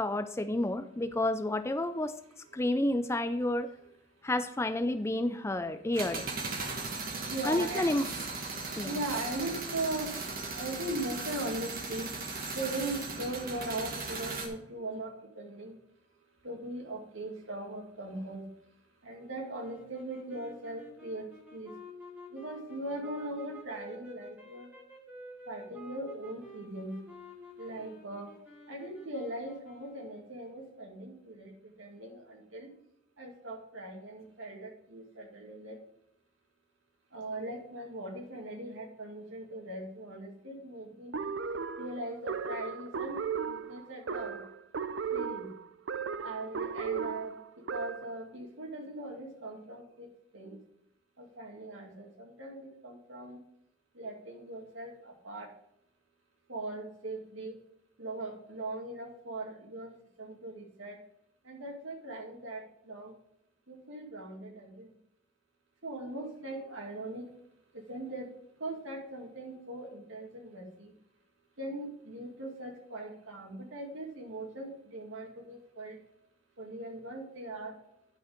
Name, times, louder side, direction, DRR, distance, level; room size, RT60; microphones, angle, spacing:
voice 1, 0.0-2.1 2.5-3.7 4.2-6.2 7.4-8.1 8.7-8.9, left 1 dB, 15° left, 10 dB, 0.4 m, -30 dB
voice 2, 3.7-4.2 7.2-7.9 8.6-12.2 12.5-15.8 16.2-18.5 19.0-21.9 22.3-24.7 25.5-27.0 27.6-28.3 28.7-32.7 33.2-35.8 37.1-41.1 41.8-44.4 45.1-45.5 46.2-47.4 47.7-50.6 51.2-53.4 53.9-55.5 56.5-57.6 58.0-61.0 61.4-63.1 63.7-64.9 65.8-67.3 67.7-71.0 71.6-76.0 76.6-77.8, right 1 dB, 80° right, 1 dB, 2.2 m, -40 dB
sound 1, 5.9-14.5, right 3 dB, 45° right, 1.5 m, -37 dB
sound 2, 19.6-30.4, equal, 10° right, 2.0 m, -50 dB
sound 3, 41.1-48.2, right 6 dB, 60° right, 0.6 m, -36 dB
11.0 x 5.0 x 5.1 m, 0.75 s
head